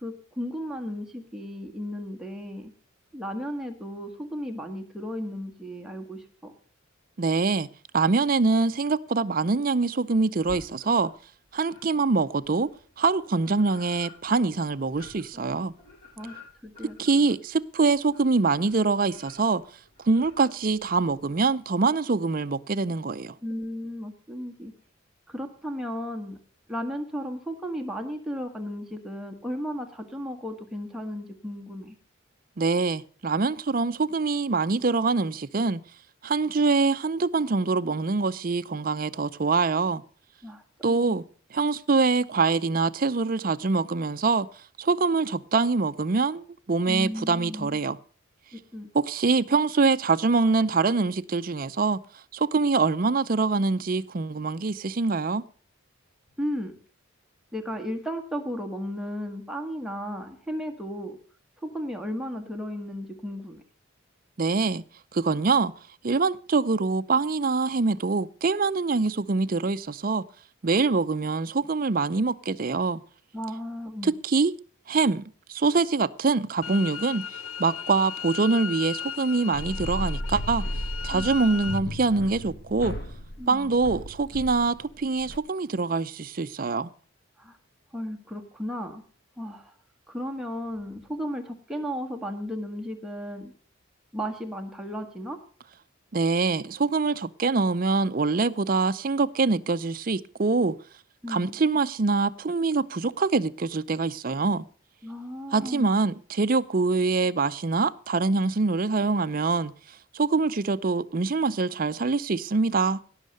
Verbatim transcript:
그 궁금한 음식이 있는데 라면에도 소금이 많이 들어있는지 알고 싶어. 네, 라면에는 생각보다 많은 양의 소금이 들어있어서 한 끼만 먹어도 하루 권장량의 반 이상을 먹을 수 있어요. 아, 절대 하지 마. 특히 스프에 소금이 많이 들어가 있어서 국물까지 다 먹으면 더 많은 소금을 먹게 되는 거예요. 음, 어쩐지. 그렇다면 라면처럼 소금이 많이 들어간 음식은 얼마나 자주 먹어도 괜찮은지 궁금해. 네, 라면처럼 소금이 많이 들어간 음식은 한 주에 한두 번 정도로 먹는 것이 건강에 더 좋아요. 아, 짠. 또 평소에 과일이나 채소를 자주 먹으면서 소금을 적당히 먹으면 몸에 부담이 음, 덜해요. 음, 음. 혹시 평소에 자주 먹는 다른 음식들 중에서 소금이 얼마나 들어가는지 궁금한 게 있으신가요? 음, 내가 일상적으로 먹는 빵이나 햄에도 소금이 얼마나 들어있는지 궁금해. 네, 그건요. 일반적으로 빵이나 햄에도 꽤 많은 양의 소금이 들어있어서 매일 먹으면 소금을 많이 먹게 돼요. 아, 음. 특히 햄, 소세지 같은 가공육은 맛과 보존을 위해 소금이 많이 들어가니까 자주 먹는 건 피하는 게 좋고, 음. 빵도 속이나 토핑에 소금이 들어갈 수 있어요. 헐, 그렇구나. 아, 그러면 소금을 적게 넣어서 만든 음식은 맛이 많이 달라지나? 네, 소금을 적게 넣으면 원래보다 싱겁게 느껴질 수 있고, 음. 감칠맛이나 풍미가 부족하게 느껴질 때가 있어요. 아, 하지만 재료 고유의 맛이나 다른 향신료를 사용하면 소금을 줄여도 음식 맛을 잘 살릴 수 있습니다.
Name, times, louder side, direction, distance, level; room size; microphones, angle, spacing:
voice 1, 0.0-2.7 3.1-6.5 16.2-16.3 16.6-17.0 23.4-24.7 25.3-26.4 26.7-31.9 40.4-41.1 46.9-47.8 48.5-48.9 56.4-56.7 57.5-61.2 61.6-63.6 73.3-74.2 81.1-81.3 83.4-83.7 87.4-87.6 87.9-89.0 89.4-89.7 90.1-93.5 94.1-95.4 101.2-101.6 105.0-106.0, equal, 5° right, 1.4 m, -34 dB
voice 2, 7.2-7.7 7.9-11.1 11.5-12.7 13.0-15.7 17.0-19.6 20.0-23.3 32.6-35.8 36.2-40.0 40.8-41.2 41.5-44.5 44.8-48.0 48.9-52.0 52.3-55.4 64.4-64.8 65.1-65.7 66.0-70.2 70.6-73.0 74.0-74.5 74.9-75.2 75.5-77.2 77.6-80.6 81.0-82.9 83.5-86.9 96.1-100.8 101.3-104.6 105.5-109.7 110.1-113.0, right 4 dB, 40° right, 0.5 m, -24 dB
Hand on wet glass, 10.4-11.2 11.6-21.4, left 2 dB, 25° left, 6.9 m, -51 dB
sound 1, 76.6-81.8, left 8 dB, 80° left, 0.5 m, -36 dB
sound 2, 79.5-85.4, left 1 dB, 50° left, 1.1 m, -35 dB
17.0 x 6.5 x 6.6 m
head